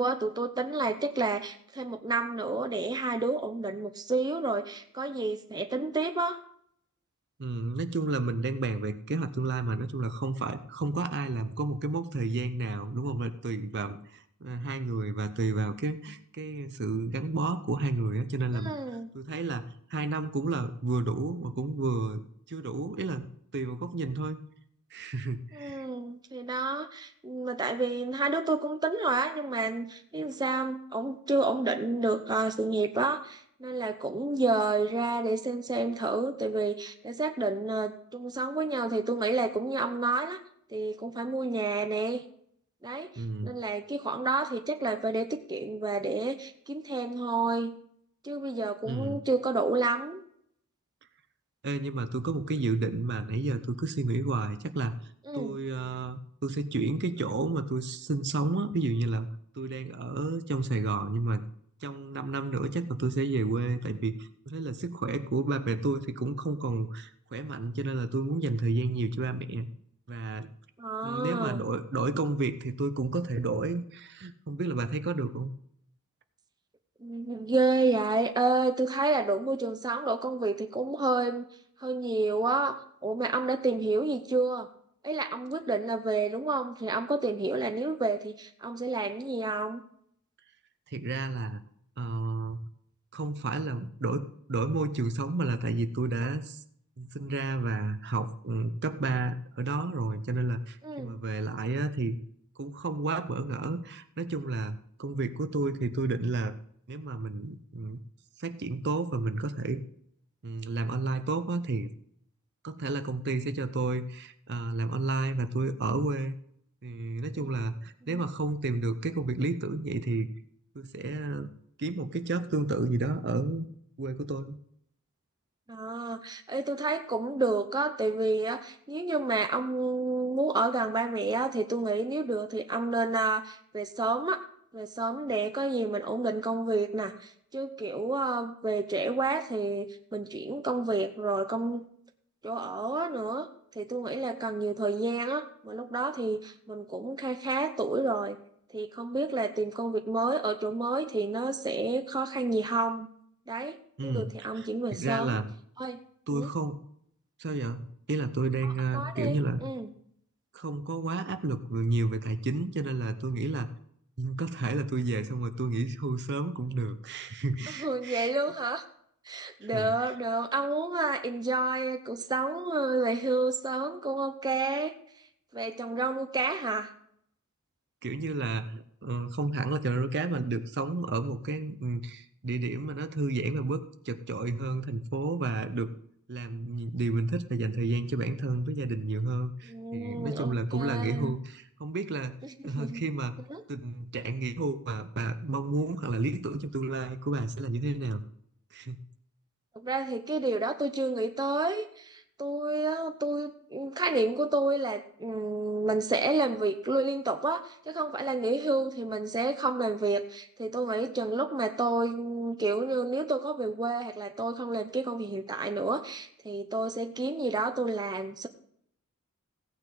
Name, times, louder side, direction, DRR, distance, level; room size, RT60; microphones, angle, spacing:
voice 1, 0.0-6.4 18.6-19.1 25.5-40.4 40.7-42.2 42.8-47.8 48.2-50.2 55.3-55.6 70.8-71.6 77.0-81.5 81.8-82.8 83.0-84.7 85.0-89.8 100.8-101.1 125.7-134.4 134.7-141.9 142.4-143.5 143.8-148.4 148.7-153.1 153.5-153.8 154.0-155.4 155.8-156.0 156.3-156.5 158.6-159.4 159.6-159.9 167.7-168.8 169.3-175.0 175.5-176.9 189.7-191.3 192.4-193.1 193.5-193.6 199.7-218.5, right 3 dB, 20° right, 7 dB, 0.7 m, -30 dB
voice 2, 7.4-18.7 19.1-22.2 22.5-23.3 23.5-24.4 24.9-25.9 43.2-43.5 48.9-49.2 51.6-54.9 55.3-59.3 59.6-61.4 61.8-69.7 70.1-70.5 71.0-75.5 90.9-91.6 92.0-92.6 93.1-94.2 94.5-96.6 97.0-102.2 102.6-106.5 106.9-108.0 108.4-109.8 110.4-111.9 112.6-116.3 116.8-120.3 120.7-121.5 121.8-123.7 124.0-124.6 154.0-155.5 156.3-156.8 157.4-159.6 160.5-163.7 164.2-168.3 169.6-169.9 178.0-185.9 186.3-192.4 192.6-193.4 193.7-198.2 198.7-199.0, right 3 dB, 50° right, 11 dB, 0.7 m, -31 dB
16.0 x 9.1 x 3.9 m, 0.67 s
head